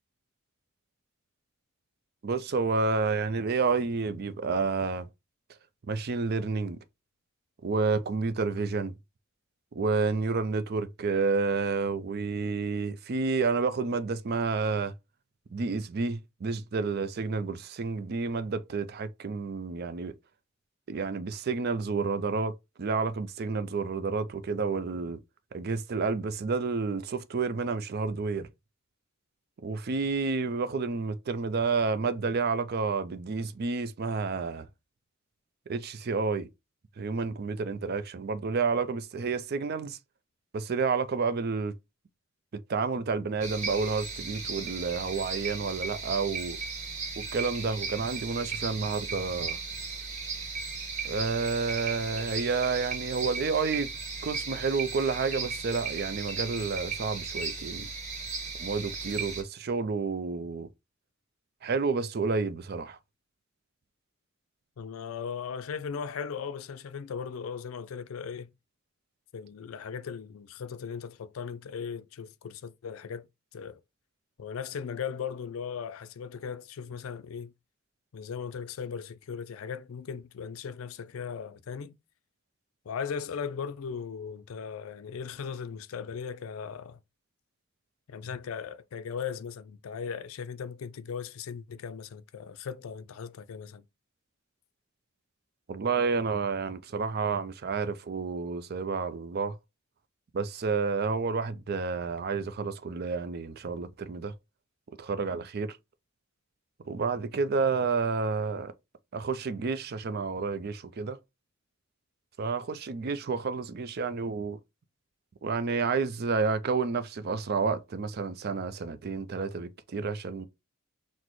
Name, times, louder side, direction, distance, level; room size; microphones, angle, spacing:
voice 1, 2.2-5.1 5.9-6.8 7.6-8.9 9.7-14.9 15.5-20.1 20.9-22.5 22.8-25.2 25.5-28.5 29.6-34.7 35.7-36.5 37.0-40.0 40.5-41.7 42.7-46.6 47.2-49.6 51.0-53.9 54.2-57.9 58.6-60.7 61.6-63.0 95.7-99.6 100.3-104.3 105.0-105.8 106.9-108.7 109.1-111.2 112.4-114.6 115.4-120.5, right 4 dB, 50° right, 0.4 m, -30 dB
sound 1, 43.4-59.4, right 5 dB, 35° right, 1.0 m, -36 dB
voice 2, 64.8-68.5 69.3-73.8 74.4-77.5 78.1-82.0 82.9-87.0 88.1-93.8, left 6 dB, 80° left, 0.4 m, -38 dB
6.0 x 2.1 x 3.0 m
head